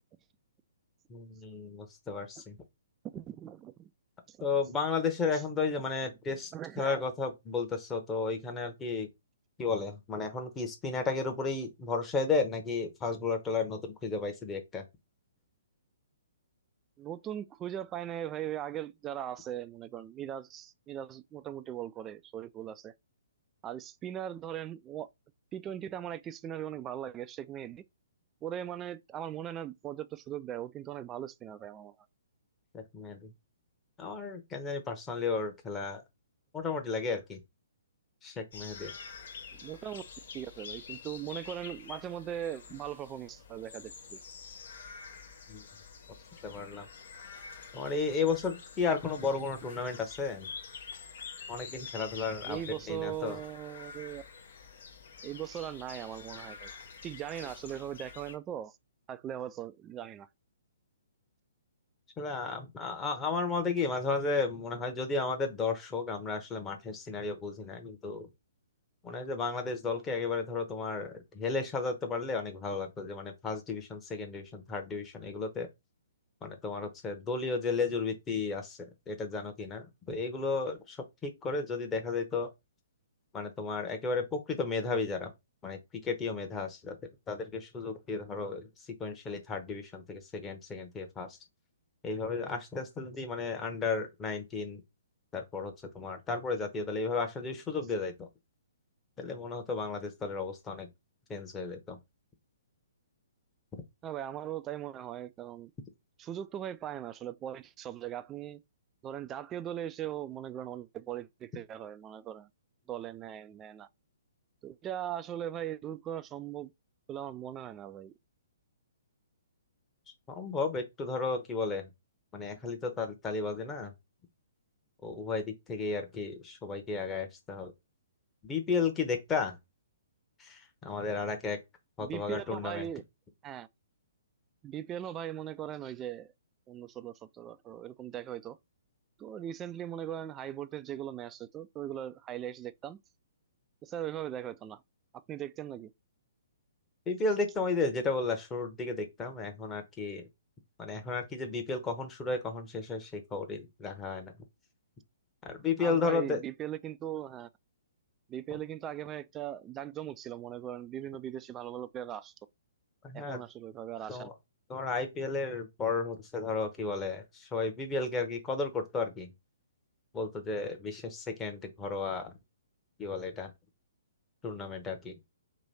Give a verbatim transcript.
হুম, বুঝতে পারছি। তো বাংলাদেশের এখন তো এই যে মানে টেস্ট খেলার কথা বলতেছো, তো ওইখানে আর কি কি বলে মানে এখন কি স্পিন অ্যাটাকের উপরেই ভরসা দেয় নাকি ফাস্ট বোলার টোলার নতুন খুঁজে পাইছে দিয়ে একটা? নতুন খুঁজে পাই নাই ভাই, ওই আগের যারা আছে মনে করেন মিরাজ মিরাজ মোটামুটি বল করে, শরীফুল আছে। আর স্পিনার ধরেন টি টোয়েন্টিতে আমার একটা স্পিনার অনেক ভালো লাগে, শেখ মেহেদী। ওরে মানে আমার মনে হয় না পর্যাপ্ত সুযোগ দেয়, ও কিন্তু অনেক ভালো স্পিনার ভাই আমার মনে হয়। দেখ মেহেদী, আমার কেন জানি পার্সোনালি ওর খেলা মোটামুটি লাগে আর কি, শেখ মেহেদীর। মোটামুটি ঠিক আছে ভাই, কিন্তু মনে করেন মাঝে মধ্যে ভালো পারফরমেন্স দেখা যাচ্ছে। হুম, বুঝতে পারলাম। তোমার এই এবছর কি আর কোনো বড় কোনো টুর্নামেন্ট আছে? অনেকদিন খেলাধুলার এই আপডেট নেই বছর না তো। এই বছর আর নাই আমার মনে হয় ভাই, ঠিক জানি না আসলে, এভাবে দেখা হয় না তো, থাকলে হয়তো জানি না। আসলে আ- আ- আমার মতে কি মাঝে মাঝে মনে হয় যদি আমাদের দর্শক আমরা আসলে মাঠের সিনারিও বুঝি না, কিন্তু মনে হয় যে বাংলাদেশ দলকে একেবারে ধরো তোমার ঢেলে সাজাতে পারলে অনেক ভালো লাগতো, যে মানে first division, second division, third division এগুলোতে মানে তোমার হচ্ছে দলীয় যে লেজুর ভিত্তি আছে, এটা জানো কি না? তো এগুলো সব ঠিক করে যদি দেখা যায় তো মানে তোমার একেবারে প্রকৃত মেধাবী যারা মানে ক্রিকেটীয় মেধা আছে যাদের, তাদেরকে সুযোগ দিয়ে ধরো সিকোয়েন্সিয়ালি থার্ড ডিভিশন থেকে সেকেন্ড, সেকেন্ড থেকে ফার্স্ট, এইভাবে আস্তে আস্তে যদি মানে আন্ডার নাইনটিন, তারপর হচ্ছে তোমার তারপরে জাতীয় দলে এইভাবে আসার যদি সুযোগ দেওয়া যাইতো, তাহলে মনে হতো বাংলাদেশ দলের অবস্থা অনেক চেঞ্জ হয়ে যেত। হ্যাঁ ভাই, আমারও তাই মনে হয়, কারণ সুযোগ তো ভাই পায় না আসলে পলিটিক্স সব জায়গায়। আপনি ধরেন জাতীয় দলে এসেও মনে করেন অনেক পলিটিক্স হয়, মনে করেন দলে নেয় নেয় না। তো এটা আসলে ভাই দূর করা সম্ভব বলে আমার মনে হয় না ভাই। সম্ভব, একটু ধরো কি বলে মানে একালি তো তাল- তালি বাজে না, ও উভয় দিক থেকেই আর কি সবাইকে আগায় আসতে হবে। বিপিএল কি দেখতা? আমাদের আর এক এক হতভাগা বিপিএল ও ভাই, টুর্নামেন্ট। হ্যাঁ, বিপিএল ও ভাই মনে করেন ওই যে অন্য ষোলো সতেরো আঠারো এরকম দেখা হইতো। তো রিসেন্টলি মনে করেন হাই ভোল্টেজ যেগুলো ম্যাচ হইতো, তো ওইগুলোর হাইলাইটস দেখতাম। স্যার ওইভাবে দেখা হইতো না। আপনি দেখতেন নাকি? বিপিএল দেখতাম, ওই যে যেটা বললাম শুরুর দিকে দেখতাম, এখন আর কি মানে এখন আর কি যে বিপিএল কখন শুরু হয় কখন শেষ হয় সেই খবরই রাখা হয় না। আর বিপিএল আর ভাই ধরো দে- বিপিএল এ কিন্তু, হ্যাঁ, বিপিএল এ কিন্তু আগে ভাই একটা জাঁকজমক ছিল, মনে করেন বিভিন্ন বিদেশি ভালো ভালো প্লেয়ার আসতো। হ্যাঁ, এখন আসলে ওইভাবে আর তো আসে না। তোমার আইপিএল এর পর হচ্ছে ধরো কি বলে সবাই বিপিএল কে আর কি কদর করতো আর কি, বলতো যে বিশ্বের সেকেন্ড ঘরোয়া কি বলে এটা টুর্নামেন্ট আর কি।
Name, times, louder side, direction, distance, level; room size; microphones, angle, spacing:
voice 1, 1.1-2.6 4.4-6.5 6.8-9.1 9.6-14.8 32.7-33.2 34.0-36.0 36.5-37.4 38.2-38.9 45.5-45.6 46.4-46.9 47.7-50.5 51.5-52.6 52.9-53.4 62.2-68.3 69.0-75.7 76.4-78.8 79.1-82.5 83.3-85.3 85.6-87.0 87.3-88.7 89.0-91.3 92.0-94.8 95.3-98.3 99.2-100.9 101.3-102.0 120.3-121.9 122.3-123.9 125.0-127.7 128.4-129.6 130.4-131.6 132.0-132.9 147.1-150.2 150.8-154.3 155.4-156.4 163.0-163.4 164.1-164.3 164.7-169.3 170.1-172.4 173.0-173.5 174.4-175.1, left 4 dB, 15° left, 1.0 m, -33 dB
voice 2, 3.1-3.9 4.3-4.4 5.3-5.4 6.5-7.0 17.0-22.9 23.6-25.1 25.5-27.8 28.4-31.9 39.5-40.0 40.3-44.2 52.4-54.2 55.2-56.7 57.0-58.7 59.1-60.3 62.8-62.9 104.0-105.7 106.2-108.6 109.0-112.5 112.9-113.9 114.6-116.7 117.1-118.1 132.0-133.0 133.4-133.7 134.6-136.3 136.7-138.6 139.2-143.0 143.8-144.8 145.3-145.9 155.8-157.5 158.3-162.3 163.1-164.3, right 11 dB, 20° right, 0.3 m, -39 dB
sound 1, 38.5-58.4, left 6 dB, 55° left, 0.8 m, -47 dB
3.2 x 3.0 x 4.1 m
figure-of-eight pair, 125°, 0 cm